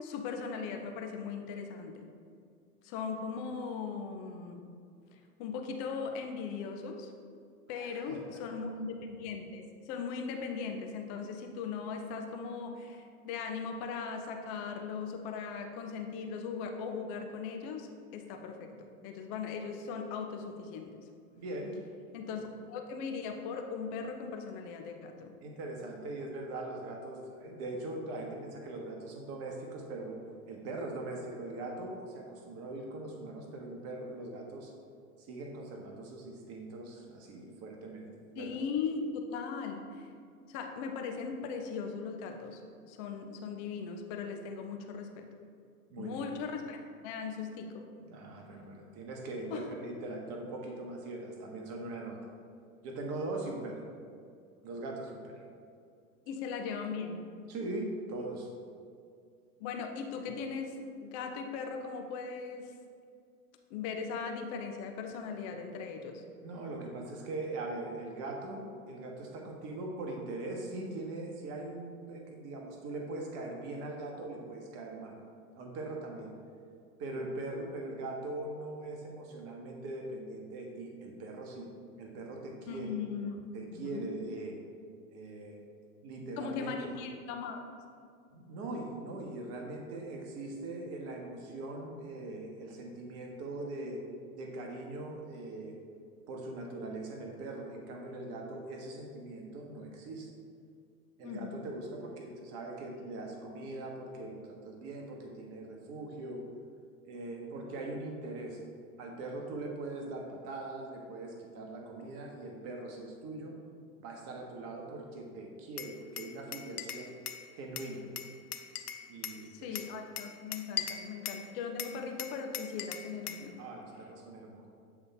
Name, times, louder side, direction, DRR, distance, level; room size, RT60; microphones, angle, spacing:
voice 1, 0.0-2.1 2.8-4.6 5.1-7.1 7.7-21.0 22.1-25.3 38.4-40.1 40.5-42.6 42.9-45.3 46.0-47.9 49.5-49.7 56.3-57.2 59.6-60.8 61.0-62.7 63.7-66.2 82.7-84.0 86.4-87.6 101.2-101.6 119.5-123.6, left 5 dB, 25° left, 4 dB, 0.4 m, -39 dB
voice 2, 7.7-8.6 21.3-21.8 25.4-34.7 35.2-38.6 45.9-46.3 48.0-52.2 52.8-53.8 54.6-55.4 57.5-58.5 66.4-75.2 75.6-76.3 77.0-81.7 82.0-83.0 83.5-84.6 85.1-85.6 86.0-86.9 88.3-94.0 94.3-95.8 96.3-100.3 101.2-106.4 107.1-108.6 109.0-113.6 114.0-117.1 117.5-118.1 119.1-119.8 123.6-124.7, right 2 dB, 35° right, 1 dB, 1.0 m, -41 dB
Glass, 115.8-117.4 117.8-119.4 119.8-121.5 121.8-123.5, left 9 dB, 75° left, 0.5 m, -39 dB
7.8 x 3.4 x 3.8 m, 2.3 s
figure-of-eight pair, 90°, 45 cm